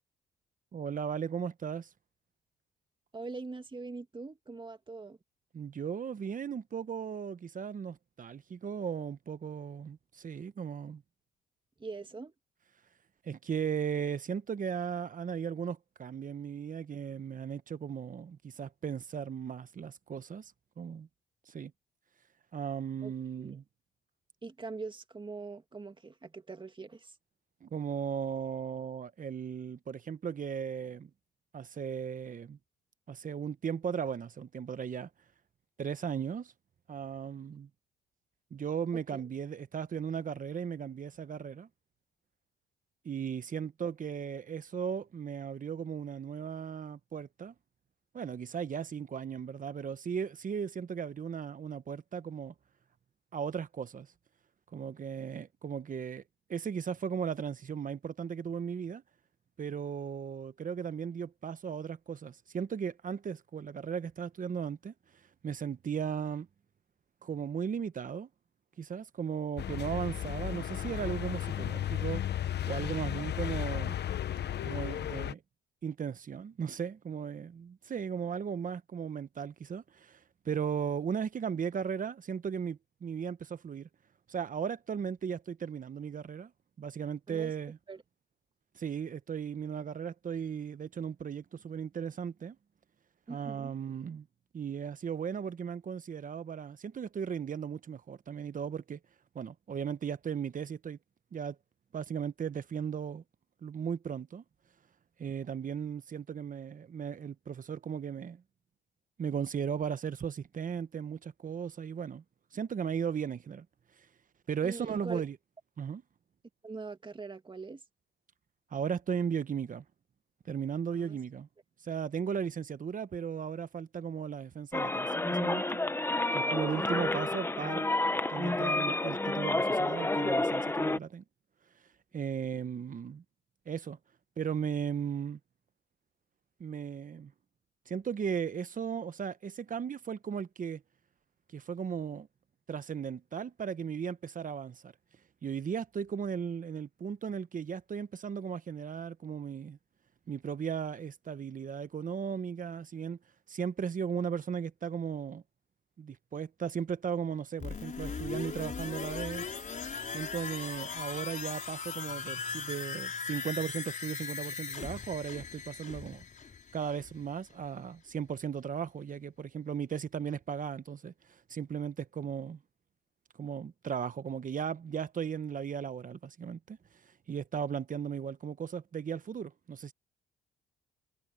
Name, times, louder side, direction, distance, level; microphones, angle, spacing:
voice 1, 0.7-1.9 5.5-11.0 13.2-21.1 21.5-21.7 22.5-23.6 27.6-31.1 31.5-32.6 33.1-35.1 35.8-36.5 36.9-37.7 38.5-41.7 43.0-47.5 48.1-52.5 53.3-54.1 54.7-56.2 56.5-59.0 59.6-64.9 65.4-66.5 67.2-68.3 68.8-74.0 74.6-75.4 75.8-80.2 80.4-83.9 84.3-86.5 86.8-87.8 88.7-92.6 93.3-94.3 94.5-99.0 99.3-101.0 101.3-101.6 101.9-103.2 103.6-104.4 105.2-108.4 109.2-112.2 112.5-113.7 114.5-115.4 115.8-116.0 118.7-119.8 120.5-121.5 121.8-125.8 126.3-127.9 128.3-131.2 132.1-133.2 133.7-134.0 134.4-135.4 136.6-137.3 137.9-140.8 141.5-142.3 142.7-144.9 145.4-149.8 150.3-153.2 153.5-155.4 156.0-159.5 160.1-166.3 166.7-172.6 173.4-176.8 177.3-179.9, right 7 dB, 40° right, 1.1 m, -36 dB
voice 2, 3.1-5.2 11.8-12.3 23.0-23.6 24.4-27.1 39.1-39.2 87.3-87.5 87.9-88.0 93.3-93.7 114.6-115.2 116.6-117.8 121.0-121.2 126.7-127.0, right 3 dB, 25° right, 2.0 m, -43 dB
sound 1, 69.6-75.3, left 11 dB, 60° left, 1.1 m, -34 dB
sound 2, 124.7-131.0, left 2 dB, 10° left, 1.0 m, -30 dB
sound 3, 157.6-167.3 167.6-167.7, left 5 dB, 40° left, 4.6 m, -39 dB
cardioid pair, 90°, 20 cm